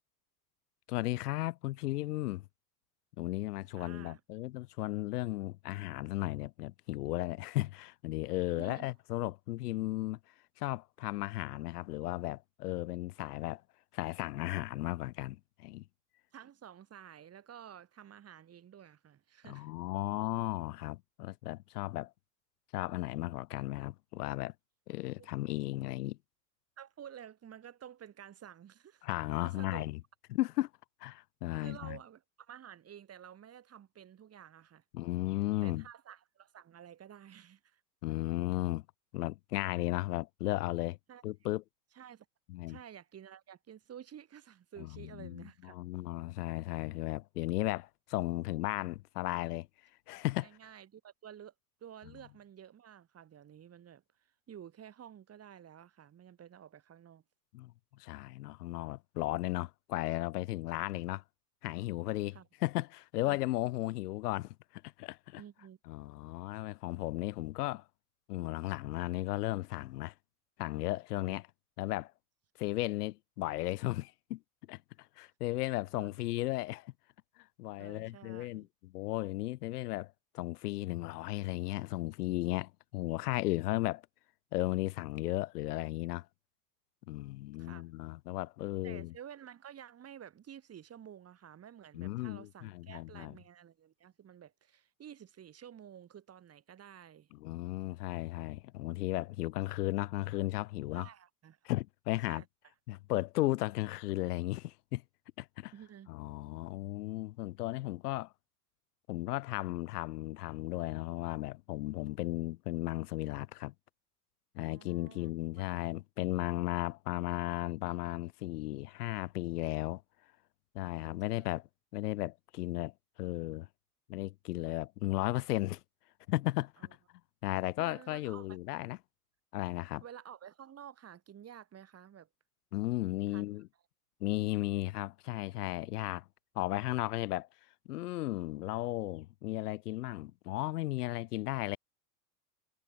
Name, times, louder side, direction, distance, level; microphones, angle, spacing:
voice 1, 0.9-2.4 3.2-10.2 10.6-13.6 13.9-15.8 19.5-22.1 22.7-24.5 24.9-26.2 29.0-30.0 30.3-30.7 31.0-32.0 34.9-35.8 38.0-38.8 39.1-41.0 41.2-41.6 42.5-42.8 44.8-49.7 50.1-50.5 57.5-57.7 58.0-61.2 61.6-62.4 62.6-65.4 65.9-67.8 68.3-70.1 70.6-71.4 71.8-72.1 72.6-74.4 74.7-74.8 75.2-76.9 77.4-78.7 78.9-84.0 84.5-86.3 87.1-89.1 91.9-93.4 97.3-101.1 101.6-102.4 102.9-105.0 105.4-105.7 106.1-108.3 109.1-113.7 114.5-120.0 120.7-122.9 123.2-123.7 124.1-125.8 126.3-126.7 127.4-129.0 129.5-130.0 132.7-133.7 134.2-136.2 136.5-137.5 137.9-141.8, left 18 dB, 75° left, 1.4 m, -35 dB
voice 2, 3.7-4.2 8.6-8.9 16.3-19.7 25.2-25.3 26.8-29.1 29.4-29.9 31.6-34.8 35.6-37.8 41.1-41.2 41.9-42.3 42.7-45.8 50.1-51.5 51.8-54.0 54.5-57.2 62.3-62.5 63.3-63.4 65.4-65.8 71.2-71.3 75.2-75.3 75.9-76.1 77.8-78.7 87.6-87.9 88.8-97.3 100.9-101.6 102.3-102.4 105.7-106.1 114.6-115.3 115.6-115.7 120.9-121.5 127.8-128.6 130.0-132.3 133.3-133.5, right 9 dB, 30° right, 6.6 m, -52 dB
hypercardioid pair, 110°, 47 cm